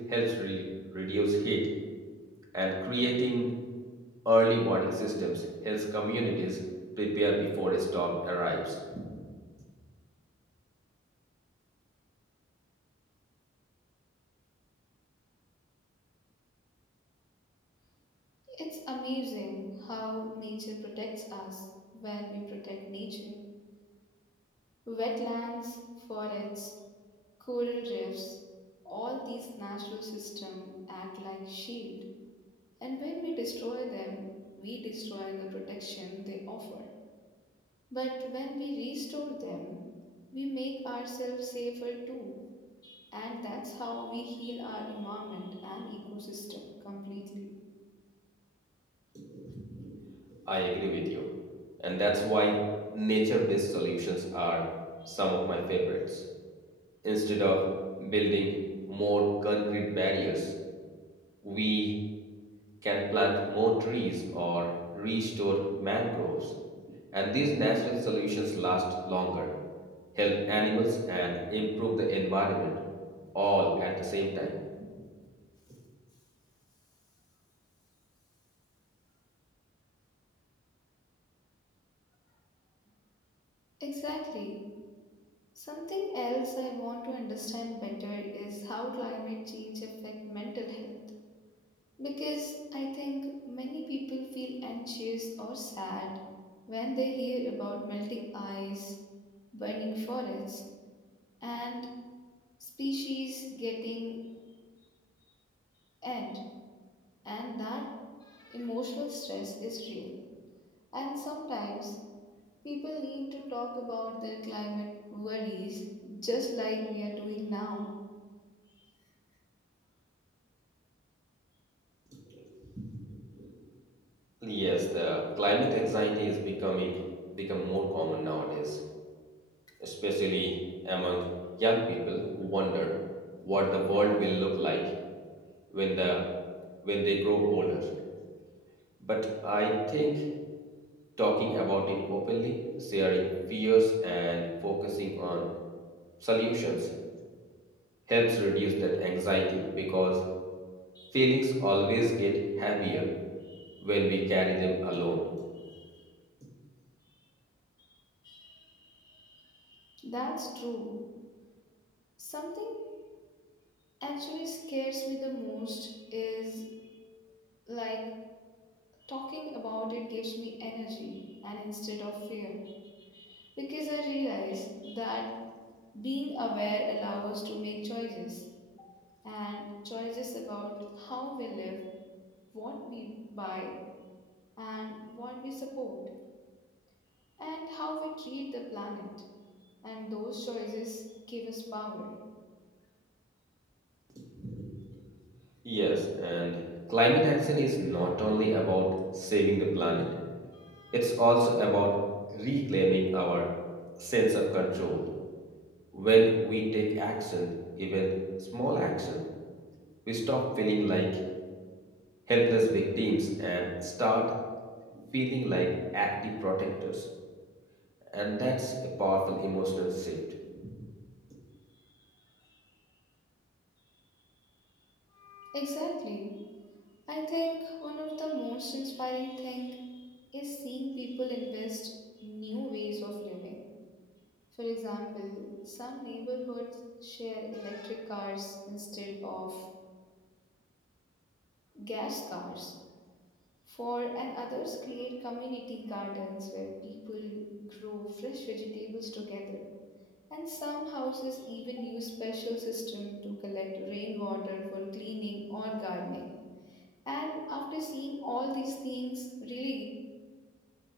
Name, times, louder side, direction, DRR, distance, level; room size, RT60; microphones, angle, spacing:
voice 1, 0.1-0.7 0.9-1.7 2.5-3.5 4.2-6.6 7.0-9.2 49.2-49.5 49.8-50.0 50.5-51.3 51.8-52.6 52.9-54.7 55.1-56.2 57.0-57.7 58.0-58.6 58.9-60.5 61.4-61.9 62.8-66.5 67.1-69.5 70.2-72.8 73.3-74.5 122.3-122.5 123.4-123.5 124.4-127.0 127.4-128.8 129.8-130.6 130.8-131.3 131.6-133.0 133.4-134.9 135.7-136.2 136.8-137.9 139.0-140.3 141.2-145.5 146.2-146.9 148.1-150.2 151.1-153.1 153.8-155.2 194.4-194.7 195.6-196.6 196.9-200.0 200.9-202.0 202.3-203.5 204.0-205.0 205.9-208.1 208.5-209.2 210.1-211.2 212.3-214.3 214.9-215.7 215.9-217.1 218.1-220.6, right 1 dB, 20° right, -3 dB, 1.2 m, -28 dB
voice 2, 18.5-21.7 21.9-23.4 24.9-26.7 27.4-28.4 28.8-32.0 32.8-34.3 34.6-36.9 37.9-39.8 40.3-42.3 42.8-47.5 55.0-55.2 83.8-84.6 85.6-91.0 92.0-96.1 96.7-98.9 99.5-100.6 101.4-101.9 102.6-104.2 106.0-106.4 107.2-107.8 108.2-110.1 110.9-112.0 112.6-117.9 150.9-151.1 153.5-153.9 155.6-156.0 158.2-161.0 162.2-162.8 164.0-167.0 167.7-168.0 169.0-175.3 175.9-178.5 178.8-178.9 179.2-181.8 182.5-183.8 184.6-186.0 187.4-189.1 189.8-192.2 199.9-200.2 200.5-201.0 222.5-222.6 225.1-226.3 227.1-230.0 230.3-231.9 232.2-233.6 234.6-236.6 237.0-239.7 241.7-242.7 243.7-247.4 247.7-249.6 250.3-256.3 256.7-256.8 257.1-259.8, left 1 dB, 20° left, -1 dB, 1.2 m, -38 dB
7.1 x 5.3 x 4.3 m, 1.5 s
head